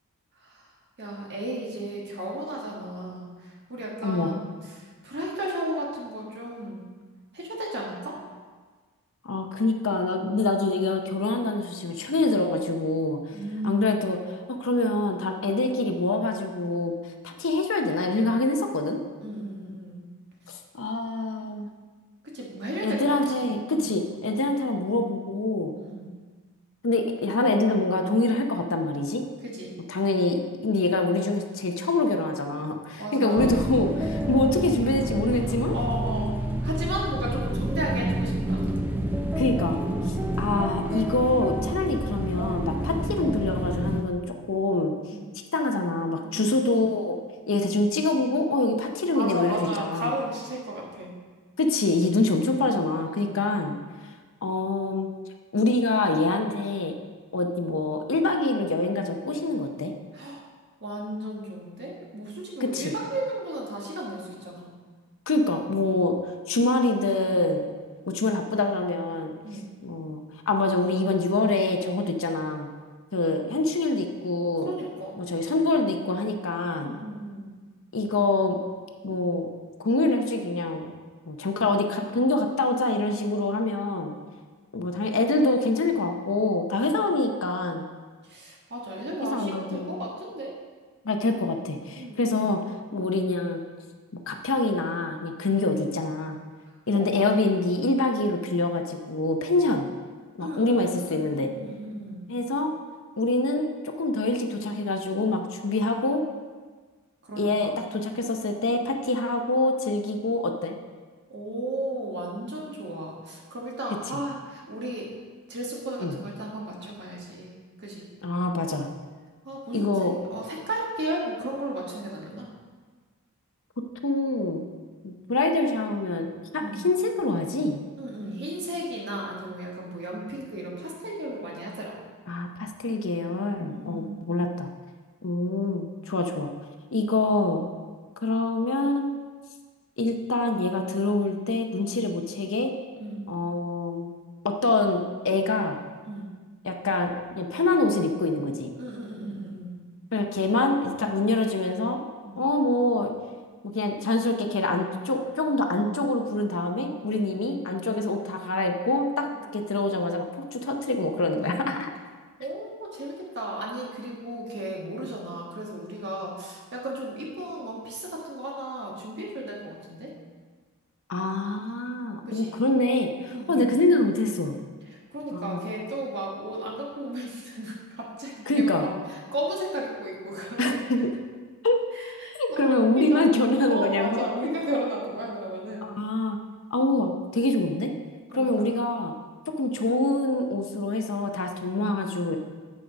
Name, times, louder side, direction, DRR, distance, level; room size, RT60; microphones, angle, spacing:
voice 1, 1.0-6.9 7.3-8.2 13.3-14.1 19.2-20.0 22.3-24.1 25.7-26.1 29.4-29.7 33.0-33.6 35.7-38.7 42.8-43.1 45.1-45.3 46.2-46.8 49.1-51.1 53.1-53.5 60.1-60.4 60.8-64.7 69.4-69.7 74.6-75.2 76.8-77.5 88.2-90.5 91.9-92.4 96.9-97.4 100.4-102.2 107.2-107.8 111.3-115.1 115.5-117.5 117.8-118.1 119.4-122.5 126.6-126.8 128.0-132.0 133.6-134.2 143.0-143.2 146.1-146.3 148.8-149.7 152.2-152.4 157.1-157.4 159.3-159.4 161.4-161.6 162.4-170.1 172.2-172.5 173.3-173.7 175.1-181.0 181.9-185.9 188.3-188.5, right 1 dB, 50° right, -2 dB, 1.6 m, -34 dB
voice 2, 4.0-4.4 9.2-13.2 13.6-14.2 14.6-16.9 17.2-19.0 20.5-21.7 22.8-25.8 26.8-29.2 29.9-35.8 39.4-39.8 40.4-45.0 45.5-47.2 47.5-50.1 51.6-53.8 54.4-55.1 55.5-56.9 57.3-59.9 62.6-62.9 65.3-66.1 66.5-67.6 68.1-69.4 69.8-72.7 73.1-74.7 75.2-77.0 77.9-78.6 79.0-79.5 79.8-80.9 81.3-84.2 84.7-87.8 89.3-89.9 91.0-92.6 92.9-93.6 94.3-96.4 96.9-99.9 100.4-101.5 102.3-102.7 103.2-106.2 107.4-110.7 116.0-116.2 118.2-118.9 119.7-120.1 124.0-124.6 125.0-126.3 126.5-127.8 132.3-134.7 135.2-136.5 136.9-137.7 138.2-139.2 140.0-142.7 143.3-144.1 144.4-145.8 146.6-148.7 150.1-152.0 152.4-153.1 153.6-161.9 171.1-174.6 175.3-175.6 178.5-178.9 180.6-181.1 181.6-181.8 182.4-184.2 185.8-186.4 186.7-187.9 188.3-189.1 189.6-192.4, left 2 dB, 60° left, 5 dB, 0.7 m, -25 dB
sound 1, 33.4-44.0, right 1 dB, 10° right, 0.4 m, -28 dB
8.6 x 4.7 x 5.0 m, 1.4 s
head